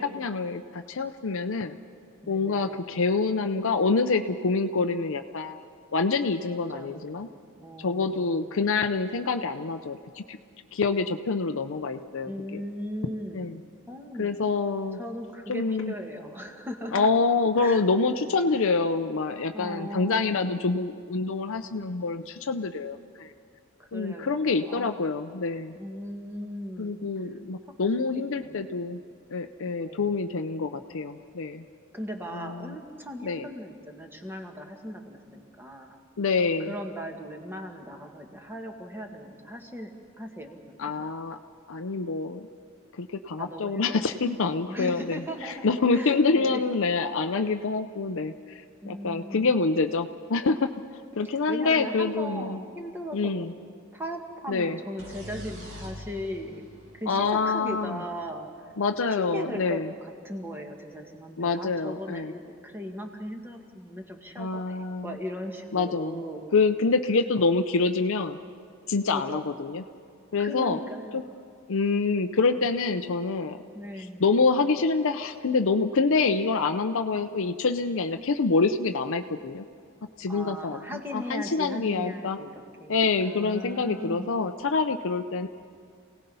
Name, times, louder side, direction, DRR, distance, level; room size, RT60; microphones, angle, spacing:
voice 1, 0.0-1.8 2.3-5.6 5.9-7.3 7.8-10.4 10.7-12.6 13.3-13.6 14.2-15.0 15.5-15.9 16.9-23.3 23.9-25.8 26.8-29.0 29.3-31.6 32.3-32.7 33.2-33.5 36.2-36.7 40.8-41.4 41.7-42.5 43.0-52.6 53.1-53.5 54.5-54.8 57.1-58.0 58.8-59.9 61.4-62.3 64.4-65.2 65.7-66.2 66.5-68.4 68.9-69.8 70.3-70.8 71.1-71.2 71.7-73.6 74.2-79.6 80.2-80.8 81.1-82.4 82.9-85.5, left 4 dB, 65° left, 7 dB, 0.6 m, -26 dB
voice 2, 2.2-2.8 6.7-8.6 12.3-14.4 14.9-17.1 17.6-17.8 18.6-18.7 19.5-20.5 23.8-25.0 25.8-27.0 27.7-27.8 28.1-28.6 29.7-30.1 31.9-36.0 36.7-41.1 43.4-44.2 44.7-45.7 45.9-46.6 47.4-47.5 48.8-49.5 51.2-53.5 53.9-56.6 56.9-58.5 59.2-66.6 69.1-69.5 70.4-71.2 73.7-74.2 80.3-84.4, equal, 10° right, 2 dB, 1.8 m, -38 dB
sound 1, 55.0-58.7, equal, 80° right, 7.2 m, -44 dB
28.5 x 18.0 x 5.5 m, 2.2 s
head